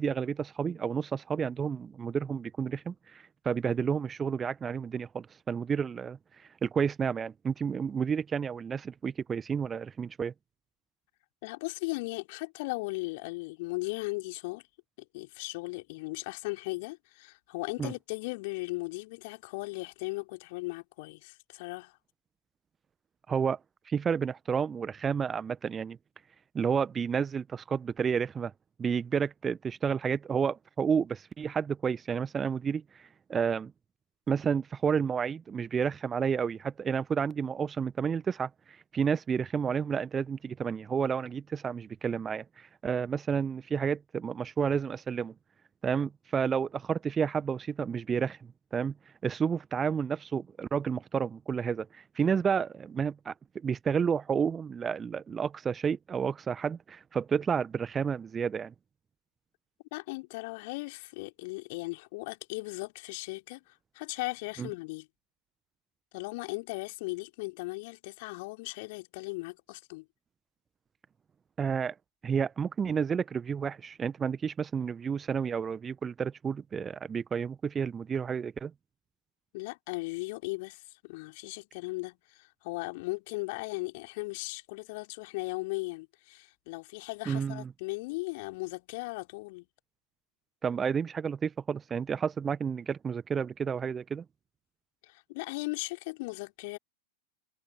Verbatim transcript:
دي أغلبية أصحابي أو نُص أصحابي عندهم مديرهم بيكون رخم، فبيبهدل لهم الشغل وبيعكنن عليهم الدنيا خالص، فالمدير ال الكويس نعمة يعني. أنتِ م مديرِك يعني أو الناس اللي فوقيكِ كويسين والّا رخمين شوية؟ لأ بُص يعني حتى لو ال المدير عندي شغل آآ في الشغل يعني مش أحسن حاجة، هو أنت إمم. اللي بتجبر المدير بتاعك هو اللي يحترمك ويتعامل معاك كويس بصراحة. هو في فرق بين احترام ورخامة عامةً يعني، اللي هو بينزّل تاسكات بطريقة رخمة، بيجبرك ت تشتغل حاجات هو حقوق، بس في حد كويس، يعني مثلًا أنا مديري آمم مثلًا في حوار المواعيد مش بيرخّم عليّا أوي، حتى يعني أنا المفروض عندي م أوصل من تمانية لتسعة، في ناس بيرخّموا عليهم لأ أنت لازم تيجي تمانية، هو لو أنا جيت تسعة مش بيتكلم معايا. آآ مثلًا في حاجات م مشروع لازم أسلّمه تمام، فلو اتأخرت فيها حبّة بسيطة مش بيرخّم تمام، أسلوبه في التعامل نفسه راجل محترم وكل هذا. في ناس بقى ما أ بيستغلّوا حقوقهم ل ل لأقصى شيء أو أقصى حد، فبتطلع بالرخامة بزيادة يعني. لأ أنت لو عارف ال يعني حقوقك إيه بالضبط في الشركة، ما حدش هيعرف إمم. يرخم عليك، طالما أنت رسمي ليك من تمانية لتسعة هو مش هيقدر يتكلم معاك أصلًا. آآ هي ممكن ينزّل لك review وِحِش، يعني أنتِ ما عندكيش مثلًا review سنوي أو review كل تلات شهور ب بيقيّموكِ فيها المدير وحاجة زي كده؟ لأ review إيه بس، ما فيش الكلام ده، هو ممكن بقى يعني إحنا مش كل تلات شهور إحنا يوميًا، لو في حاجة حصلت إمم. مني مذكرة على طول. طب أهي دي مش حاجة لطيفة خالص، يعني أنتِ حصلت معاكِ إن جالِك مذكرة قبل كده أو حاجة زي كده؟ لأ هي مش فكرة مذكرة.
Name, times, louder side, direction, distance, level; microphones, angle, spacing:
voice 1, 0.0-6.2 6.6-10.3 17.8-17.9 23.3-23.6 23.9-26.0 26.5-28.5 28.8-33.7 34.3-45.3 45.8-48.4 48.7-48.9 49.2-58.7 64.6-64.7 71.6-71.9 72.2-78.7 87.3-87.7 90.6-94.2, right 6 dB, 20° right, 1.3 m, -31 dB
voice 2, 11.4-14.6 15.1-21.9 59.9-65.1 66.1-70.1 79.5-89.7 95.0-96.8, left 25 dB, 50° left, 3.8 m, -37 dB
figure-of-eight pair, 90°, 0 cm